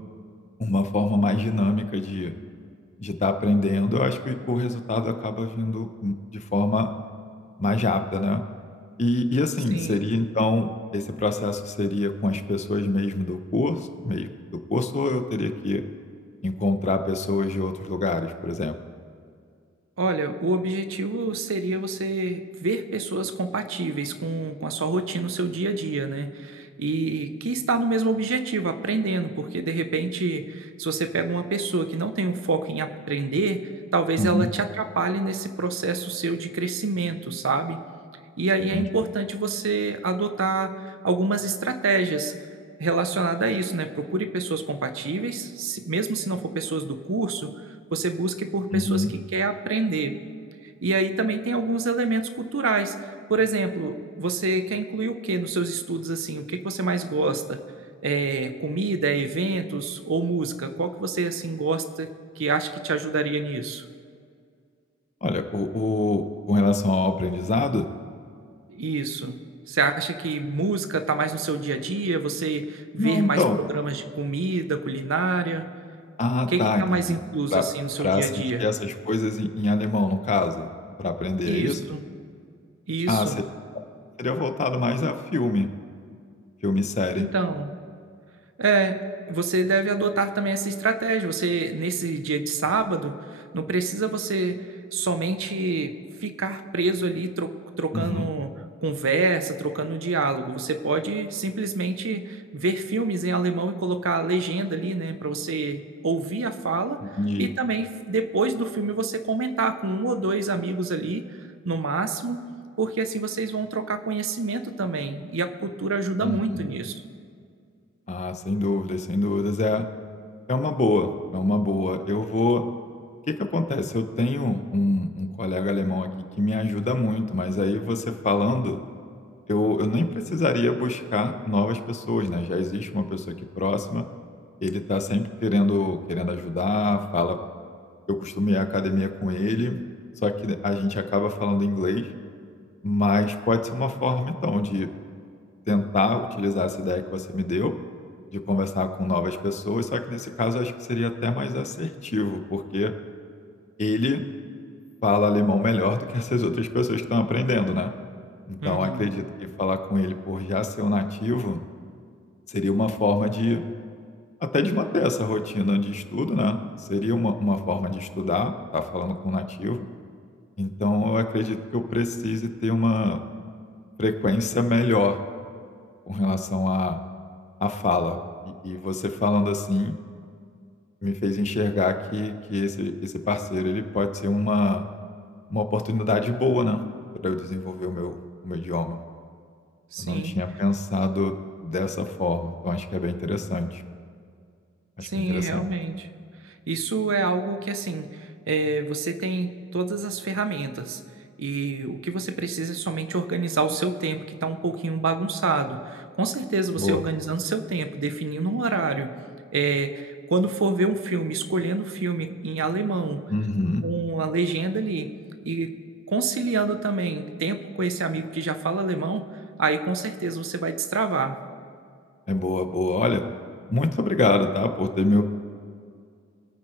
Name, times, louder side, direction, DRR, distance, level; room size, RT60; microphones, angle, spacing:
voice 1, 0.6-2.3 3.0-6.9 7.6-8.4 9.0-14.3 14.7-15.8 16.4-18.8 34.2-34.5 38.7-38.9 48.7-49.1 65.2-67.9 73.0-73.6 76.2-77.2 77.5-77.6 78.0-80.7 81.0-81.8 83.1-83.3 84.2-85.7 86.6-87.3 97.9-98.3 107.2-107.5 116.2-116.6 118.1-119.8 120.5-122.6 123.3-126.1 126.4-128.8 129.5-133.2 133.6-134.0 134.6-137.4 138.1-139.8 140.2-142.1 142.8-144.9 145.7-147.7 148.3-152.9 153.8-154.2 155.0-157.9 158.5-159.3 159.6-161.6 162.5-163.6 164.4-169.9 170.6-173.2 174.0-175.2 176.1-177.0 177.6-178.2 178.4-180.0 181.0-184.8 185.5-186.8 187.2-188.2 188.4-189.0 190.0-191.3 191.6-193.8 195.0-195.7 206.8-207.0 213.3-213.8 222.3-223.2 223.7-225.2, left 2 dB, 35° left, 9 dB, 0.7 m, -25 dB
voice 2, 20.0-33.6 33.9-37.8 38.4-42.3 42.8-47.5 47.9-49.0 49.3-50.1 50.8-57.6 58.0-62.1 62.4-63.8 68.7-69.4 69.7-75.7 76.5-78.6 81.5-82.0 82.9-83.4 87.2-87.7 88.6-89.0 89.3-94.6 94.9-95.9 96.2-97.5 97.8-98.5 98.8-107.0 107.4-111.2 111.6-112.4 112.8-116.9 158.6-159.1 189.9-190.3 195.0-195.9 196.4-201.0 201.4-209.1 209.5-213.2 213.8-215.1 215.4-215.7 216.1-219.3 219.6-221.4, right 3 dB, 85° right, 10 dB, 0.8 m, -26 dB
23.5 x 8.9 x 3.2 m, 2.3 s
head